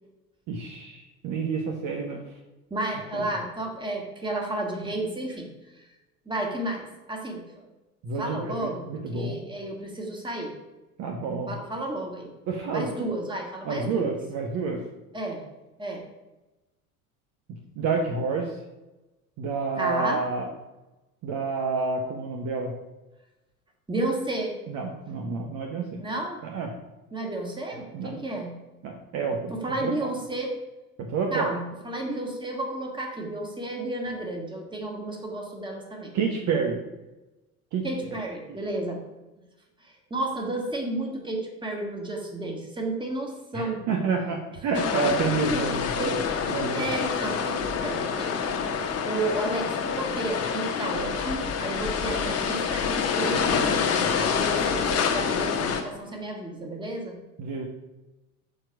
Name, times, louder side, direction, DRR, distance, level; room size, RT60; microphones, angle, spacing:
voice 1, 0.5-2.2 3.1-3.3 8.0-9.4 11.0-11.6 12.5-12.9 13.6-14.8 17.5-18.6 19.4-20.5 21.2-22.7 24.7-26.0 26.4-26.7 27.8-28.2 28.8-29.9 31.0-31.5 36.1-36.8 37.7-38.2 38.5-38.6 43.5-46.2 46.5-46.9 57.4-57.6, right 4 dB, 40° right, 2 dB, 1.1 m, -29 dB
voice 2, 2.7-5.5 6.3-7.7 8.2-10.5 11.5-12.3 12.7-14.1 15.1-15.4 15.8-16.0 19.8-20.2 23.9-24.5 26.0-26.4 27.1-28.5 29.5-30.5 31.3-36.1 37.8-39.0 40.1-43.8 44.7-44.8 45.2-46.2 46.5-48.3 49.0-57.2, right 2 dB, 10° right, 1 dB, 1.9 m, -32 dB
sound 1, 44.7-55.8, left 6 dB, 35° left, 1.1 m, -27 dB
6.5 x 4.5 x 6.3 m, 1.1 s
figure-of-eight pair, 75°, 44 cm